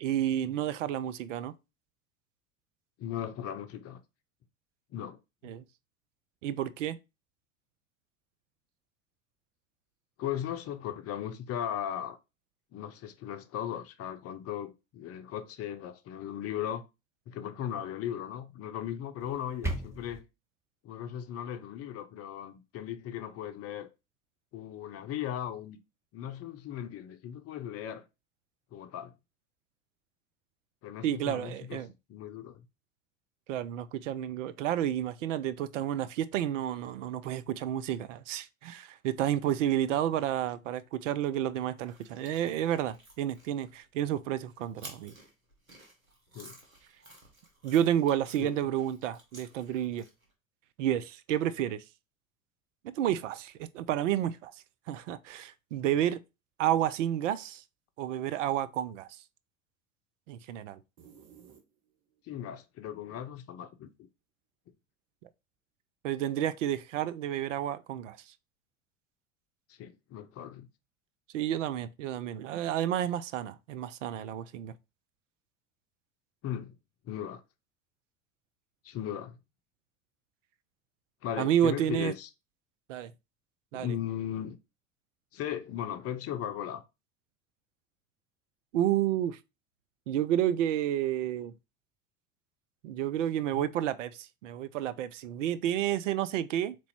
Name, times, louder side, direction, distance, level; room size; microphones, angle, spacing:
voice 1, 0.0-1.5 5.4-5.6 6.4-7.0 31.0-31.9 33.5-45.1 47.6-50.0 50.8-51.8 52.8-54.5 54.9-56.2 56.6-57.6 58.0-59.1 60.3-60.8 66.0-68.2 71.3-74.7 81.4-82.1 82.9-83.1 83.7-84.0 88.7-89.4 90.1-91.5 92.8-96.8, right 11 dB, 65° right, 0.5 m, -30 dB
voice 2, 3.0-4.0 4.9-5.2 5.4-5.5 10.2-12.2 12.7-16.8 17.3-20.2 20.8-23.9 24.5-25.8 26.1-28.0 28.7-29.1 30.8-32.6 46.3-46.6 48.4-48.6 62.2-64.1 69.7-70.7 76.4-76.7 77.0-77.4 78.8-79.4 81.2-82.3 83.7-84.6 85.3-86.8 93.5-93.7, left 10 dB, 35° left, 0.7 m, -37 dB
sound 1, 19.2-20.2, right 2 dB, 5° right, 1.0 m, -36 dB
Human Chewing Chips, 41.8-50.3, right 2 dB, 90° right, 1.4 m, -54 dB
sound 2, 61.0-62.2, right 8 dB, 50° right, 1.1 m, -55 dB
4.1 x 3.1 x 4.2 m
figure-of-eight pair, 75°, 40 cm